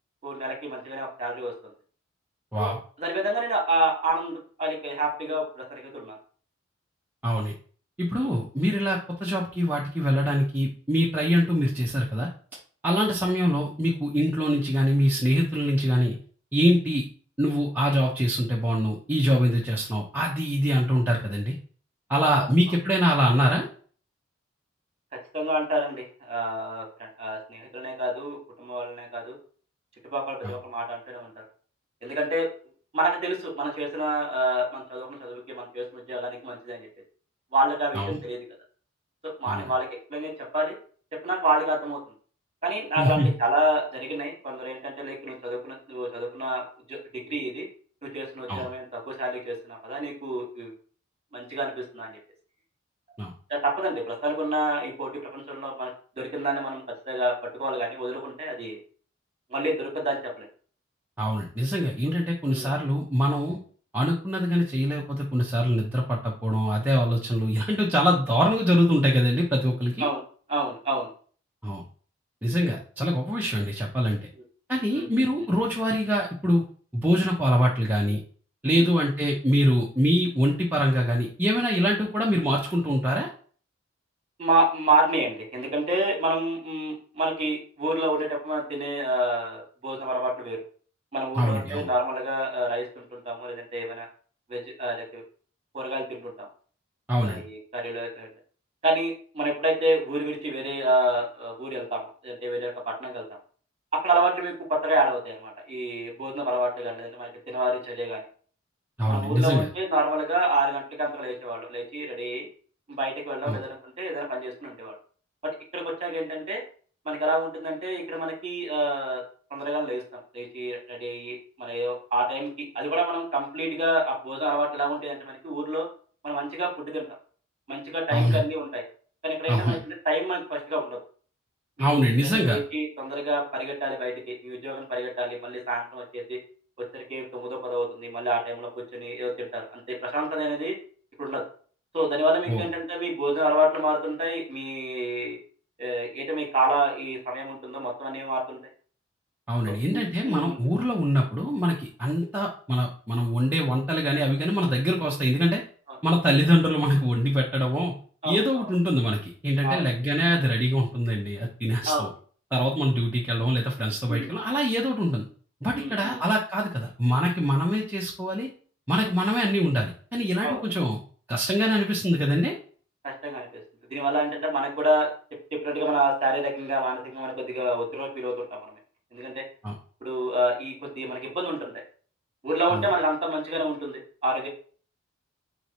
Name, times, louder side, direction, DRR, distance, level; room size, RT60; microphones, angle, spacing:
voice 1, 0.2-1.5 2.5-2.7 3.0-6.2 8.1-8.3 12.8-13.0 22.3-22.4 25.3-29.4 30.1-31.3 32.0-32.5 32.9-36.9 37.5-38.4 39.4-40.7 41.2-42.0 42.6-47.0 47.3-47.6 48.1-50.7 51.3-52.2 53.5-55.9 56.2-57.3 57.6-58.8 59.5-60.5 62.5-62.7 70.0-70.2 70.5-71.1 74.9-75.1 78.8-78.9 84.4-90.6 91.1-94.1 94.5-95.2 95.7-96.5 97.2-98.3 98.8-103.2 104.0-104.5 104.8-108.2 109.1-112.5 112.9-114.9 115.7-116.6 117.0-119.2 119.5-125.9 126.2-127.1 127.7-128.8 129.2-131.0 131.8-136.4 136.9-140.7 141.2-141.4 141.9-145.4 145.8-148.6 149.9-150.6 158.2-158.7 159.6-159.9 161.8-162.1 164.1-164.3 165.7-166.2 170.4-170.6 173.0-173.6 173.9-175.1 175.6-178.7 179.1-179.4 180.0-181.7 182.4-184.5, right 1 dB, 35° right, 1 dB, 1.4 m, -28 dB
voice 2, 7.2-7.6 8.0-12.3 12.8-16.2 16.5-17.0 17.4-21.5 22.1-23.7 30.4-30.5 37.9-38.1 39.5-39.7 43.0-43.3 48.5-48.7 53.2-53.3 61.2-63.6 63.9-70.1 71.6-71.8 72.4-74.2 74.7-76.6 76.9-78.2 78.6-83.3 91.4-91.9 97.1-97.4 109.0-109.7 113.5-113.6 128.1-128.4 129.5-129.8 131.8-132.6 142.5-142.6 149.5-155.6 156.0-157.9 158.2-162.1 162.5-165.3 165.6-168.5 168.9-171.0 171.3-172.5 179.6-179.8 182.7-182.9, equal, 10° right, -4 dB, 0.6 m, -24 dB
4.1 x 3.2 x 4.0 m, 0.43 s
head